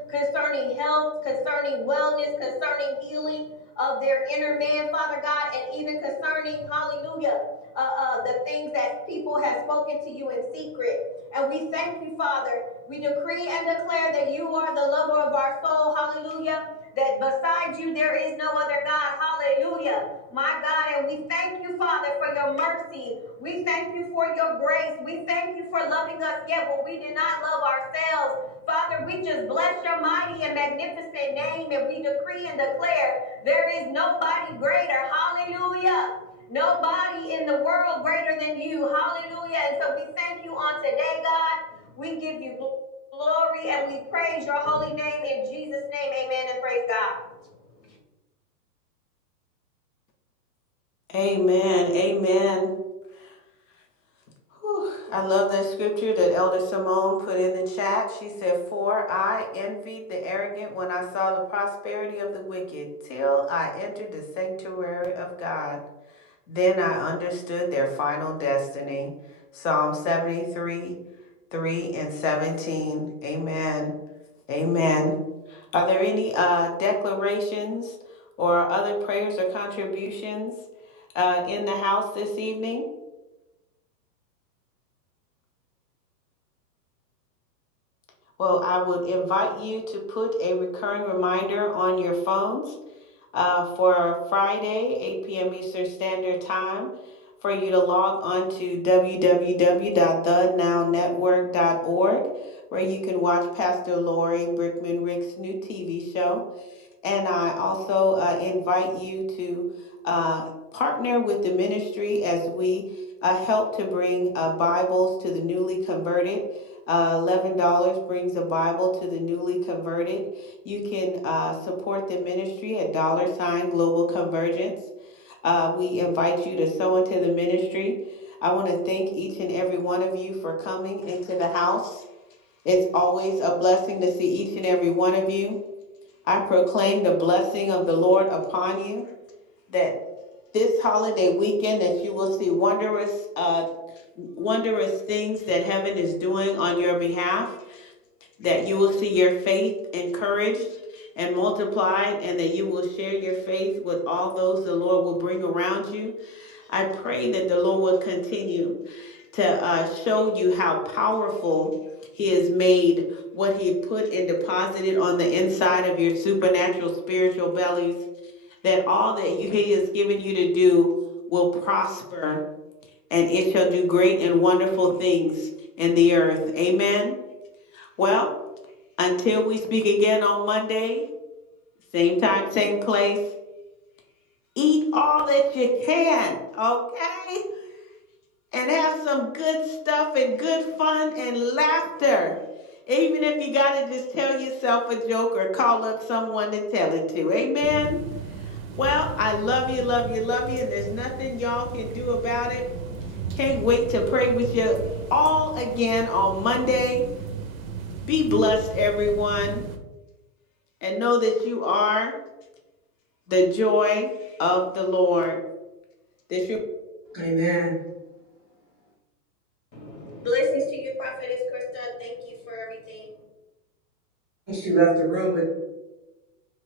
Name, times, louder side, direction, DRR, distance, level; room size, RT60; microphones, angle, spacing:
voice 1, 0.1-3.4 3.8-7.4 7.7-11.0 11.3-12.6 12.9-16.6 16.9-20.0 20.3-23.1 23.4-28.3 28.7-30.9 31.1-36.1 36.5-41.6 42.0-42.7 43.1-47.2 219.7-223.1, left 2 dB, 85° left, -1 dB, 1.4 m, -26 dB
voice 2, 51.1-52.7 54.6-65.8 66.5-69.1 69.5-70.9 71.5-73.9 74.5-75.2 75.5-78.0 78.4-80.5 81.1-82.9 88.4-92.7 93.3-96.9 97.4-106.4 107.0-109.6 110.0-112.8 113.2-116.4 116.9-124.7 125.2-127.9 128.3-132.0 132.6-135.6 136.2-139.0 139.7-140.0 140.5-143.7 144.2-147.9 148.4-150.7 150.9-161.7 162.2-167.9 168.6-170.9 171.3-172.4 173.1-175.5 175.8-177.2 177.7-178.3 179.0-181.0 181.9-183.2 184.6-187.4 188.5-192.4 192.9-198.0 198.5-202.6 203.4-204.8 205.1-207.0 208.0-209.6 210.8-212.1 213.3-214.1 214.4-215.4 216.3-216.6, left 2 dB, 50° left, 3 dB, 0.5 m, -23 dB
sound 1, 197.6-209.8, right 5 dB, 55° right, 0.5 m, -34 dB
voice 3, 217.1-217.8 224.5-225.4, right 2 dB, 5° right, -20 dB, 0.3 m, -22 dB
2.7 x 2.4 x 3.0 m, 1.0 s
hypercardioid pair, 145°, 50 cm